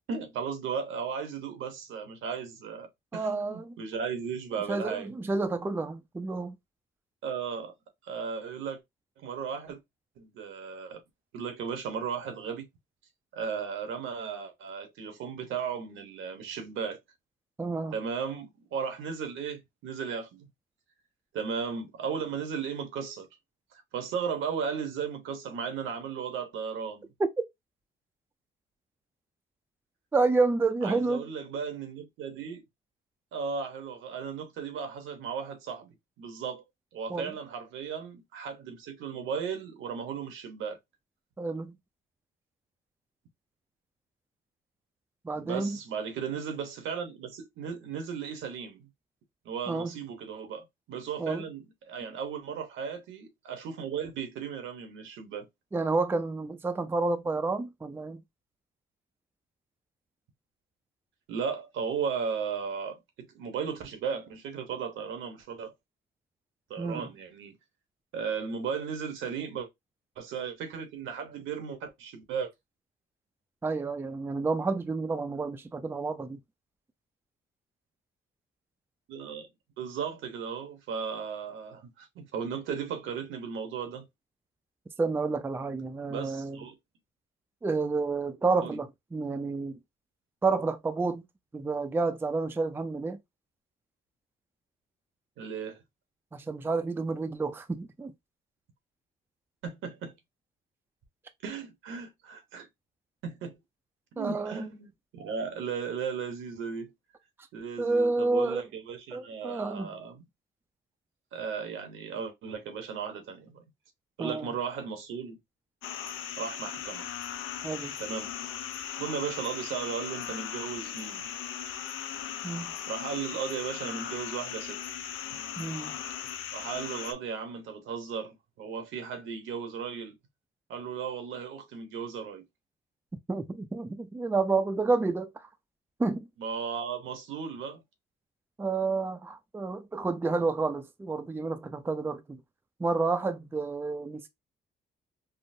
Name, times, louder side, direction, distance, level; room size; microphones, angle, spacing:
voice 1, 0.1-2.9 3.1-5.1 7.2-7.7 8.0-8.8 9.2-9.8 10.2-11.0 11.3-12.7 13.3-17.0 17.9-20.5 21.3-23.3 23.7-27.1 30.8-32.6 33.3-36.6 36.9-40.8 45.4-48.9 49.4-55.5 61.3-65.7 66.7-67.6 68.1-69.7 70.2-72.5 79.1-79.5 79.8-84.1 86.1-86.8 88.6-88.8 95.4-95.8 99.6-100.1 101.4-102.7 103.2-103.5 104.2-106.9 107.5-110.3 111.3-113.6 114.2-115.4 116.4-117.1 118.0-118.3 119.0-121.3 122.9-124.8 126.5-130.2 130.7-132.4 136.4-137.8, right 6 dB, 80° right, 0.9 m, -36 dB
voice 2, 3.1-3.8 4.7-6.6 17.6-17.9 27.2-27.3 30.1-31.2 37.1-37.3 41.4-41.8 45.2-45.8 49.7-50.0 51.2-51.4 55.7-58.2 66.8-67.1 73.6-76.4 85.0-86.6 87.6-89.8 90.4-91.3 91.5-93.2 96.3-98.1 104.2-104.7 107.8-108.6 109.1-109.9 114.2-114.5 117.6-117.9 122.4-122.7 125.6-125.9 133.3-135.5 136.0-136.3 138.6-142.4 142.8-144.3, right 3 dB, 10° right, 0.4 m, -29 dB
sound 1, 115.8-127.1, left 9 dB, 85° left, 0.5 m, -38 dB
3.6 x 2.0 x 2.6 m
cardioid pair, 90°, 20 cm